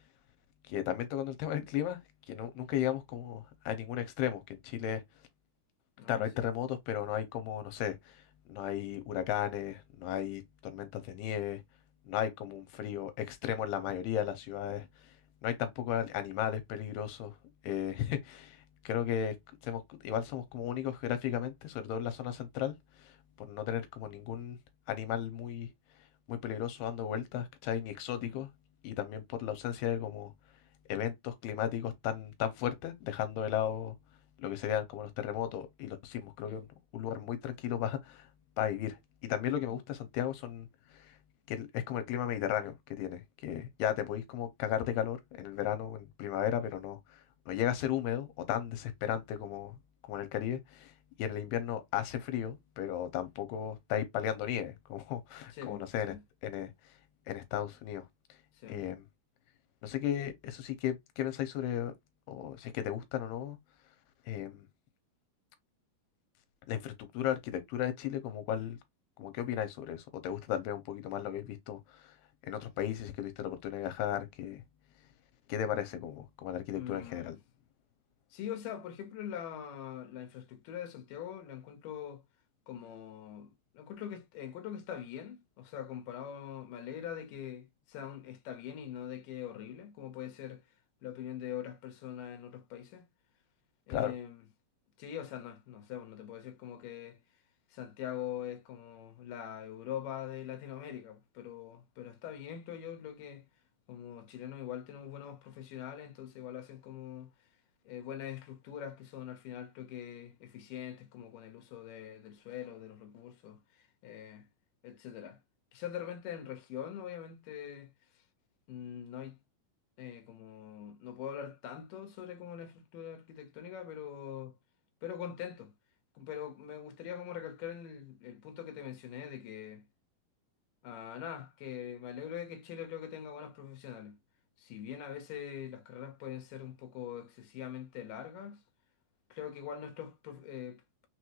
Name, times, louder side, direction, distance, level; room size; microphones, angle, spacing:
voice 1, 0.7-2.0 2.3-5.0 6.1-11.6 12.1-15.1 15.4-17.3 17.6-19.4 19.6-24.6 24.9-25.7 26.3-28.5 28.8-30.3 30.9-33.9 34.4-36.7 36.9-38.3 38.6-41.2 41.5-49.7 50.1-50.9 51.2-56.1 56.4-56.7 57.3-58.0 58.7-59.0 59.8-61.9 62.3-63.6 64.3-64.7 66.7-68.8 69.2-72.1 72.5-74.6 75.5-77.4 93.9-94.1, left 10 dB, 90° left, 2.6 m, -35 dB
voice 2, 6.0-6.5 28.2-28.4 36.5-36.6 39.6-39.8 46.6-46.7 55.5-56.2 58.5-58.8 76.7-77.4 78.3-82.2 82.7-90.6 91.0-93.1 93.9-94.4 95.0-97.2 97.7-103.5 103.9-107.3 107.8-114.5 114.8-115.4 115.7-118.2 118.7-119.4 120.0-124.6 125.0-125.7 126.2-129.8 130.8-134.2 134.6-138.6 139.3-141.1, left 10 dB, 70° left, 2.3 m, -43 dB
6.2 x 2.3 x 3.0 m
omnidirectional pair, 4.6 m